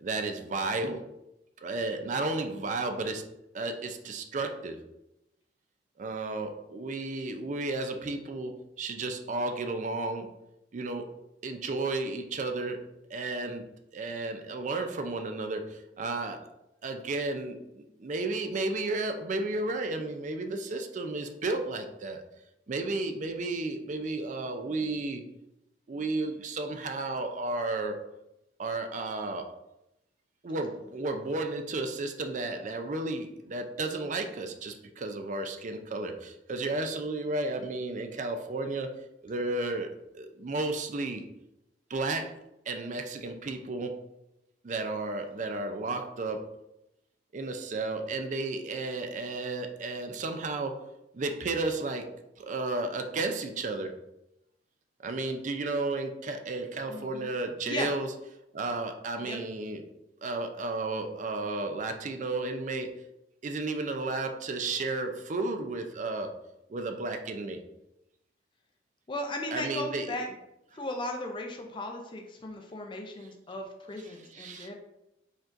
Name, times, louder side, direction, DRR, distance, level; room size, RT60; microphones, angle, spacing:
voice 1, 0.0-1.0 1.6-3.2 3.5-4.8 6.0-10.3 10.7-11.1 11.4-12.8 13.1-13.7 13.9-16.4 16.8-22.2 22.7-25.2 25.9-28.0 28.6-29.5 30.4-38.9 39.2-39.9 40.1-41.2 41.9-42.3 42.7-44.0 44.6-46.5 47.3-50.8 51.1-52.1 52.4-53.9 55.0-58.1 58.5-59.8 60.2-62.9 63.4-66.3 66.7-67.6 69.5-70.2 74.3-74.7, right 2 dB, 40° right, 6 dB, 0.4 m, -33 dB
voice 2, 56.9-57.3 57.7-57.9 59.2-59.4 69.1-70.3 70.7-74.7, left 1 dB, 25° left, 2 dB, 0.5 m, -36 dB
5.1 x 3.8 x 2.5 m, 0.88 s
head